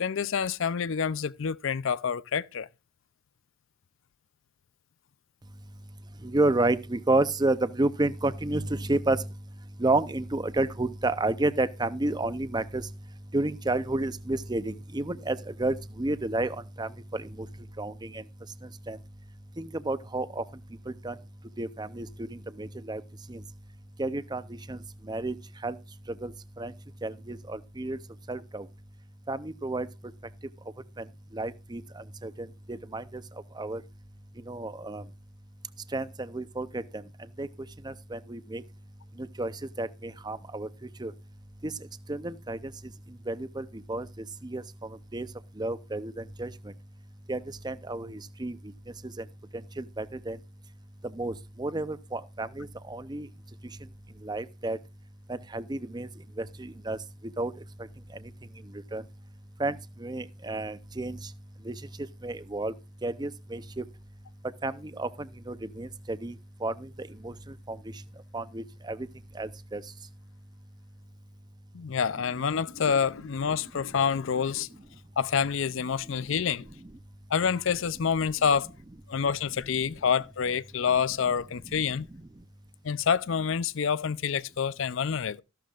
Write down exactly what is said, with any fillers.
So in this sense, family becomes the blueprint of our character. You're right, because uh, the blueprint continues to shape us long into adulthood. The idea that family only matters during childhood is misleading. Even as adults, we rely on family for emotional grounding and personal strength. Think about how often people turn to their families during the major life decisions, career transitions, marriage, health struggles, financial challenges, or periods of self doubt. Family provides perspective often when life feels uncertain. They remind us of our, you know, um, strengths and we forget them, and they question us when we make you know, choices that may harm our future. This external guidance is invaluable because they see us from a place of love rather than judgment. They understand our history, weaknesses, and potential better than the most. Moreover, fa- family is the only institution in life that, when healthy, remains invested in us without expecting anything in return. Friends may uh, change, relationships may evolve, careers may shift, but family often, you know, remains steady, forming the emotional foundation upon which everything else rests. Yeah, and one of the most profound roles of family is emotional healing. Everyone faces moments of emotional fatigue, heartbreak, loss, or confusion. In such moments, we often feel exposed and vulnerable.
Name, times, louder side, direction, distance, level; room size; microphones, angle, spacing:
voice 1, 0.0-2.7 71.7-74.7 75.2-76.7 77.3-78.7 79.1-82.1 82.8-85.4, left 6 dB, 60° left, 0.5 m, -27 dB
voice 2, 6.2-9.2 9.8-12.9 13.3-17.5 17.8-18.2 18.6-19.0 19.6-20.4 20.9-21.2 21.6-23.0 23.3-23.4 24.0-24.8 25.0-25.3 25.6-25.8 26.1-26.3 26.6-26.7 27.0-28.0 28.3-28.7 29.3-29.9 31.0-31.1 31.3-33.2 33.6-33.8 34.5-35.0 35.9-37.0 37.4-37.5 37.8-38.6 39.2-39.5 39.8-40.7 41.0-41.1 41.6-41.7 42.1-42.6 43.3-45.3 45.6-46.7 47.3-48.6 49.0-49.2 49.8-50.4 51.1-53.3 54.2-54.8 55.3-56.1 56.4-57.0 57.4-57.5 58.9-59.0 59.6-61.3 61.6-62.7 63.0-63.8 64.6-66.3 66.6-67.8 68.3-69.1 69.3-69.8, right 2 dB, 20° right, 0.6 m, -31 dB
14.5 x 11.5 x 2.4 m
head